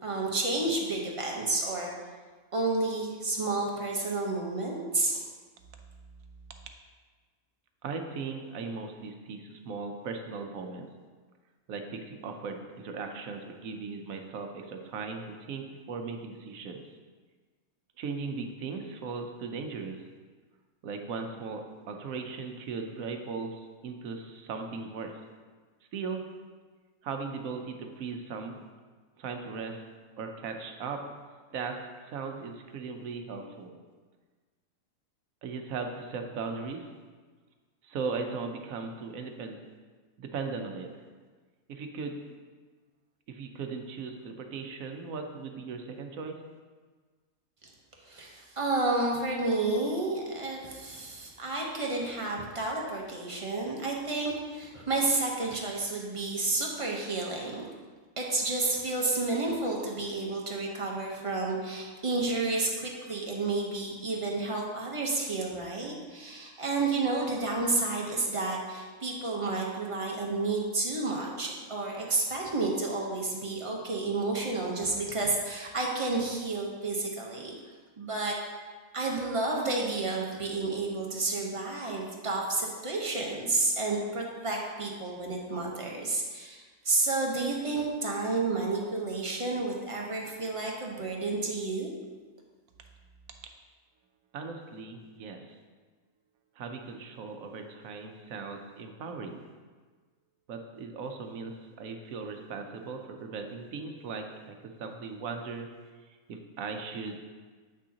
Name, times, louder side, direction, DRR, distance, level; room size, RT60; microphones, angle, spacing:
voice 1, 0.0-1.9 2.5-5.2 47.6-47.7 48.0-57.7 58.2-78.4 78.9-91.9, right 3 dB, 25° right, -1 dB, 0.9 m, -31 dB
voice 2, 7.8-10.9 11.7-16.8 18.0-20.0 20.8-25.1 25.9-26.2 27.0-28.6 29.2-29.8 30.2-31.1 31.5-33.7 35.4-36.9 37.8-39.6 40.2-40.9 41.7-42.2 43.3-46.4 94.3-95.5 96.6-99.4 100.5-104.2 104.6-105.7 106.3-107.2, right 4 dB, 75° right, 4 dB, 1.2 m, -38 dB
8.6 x 6.2 x 2.8 m, 1.4 s
omnidirectional pair, 1.5 m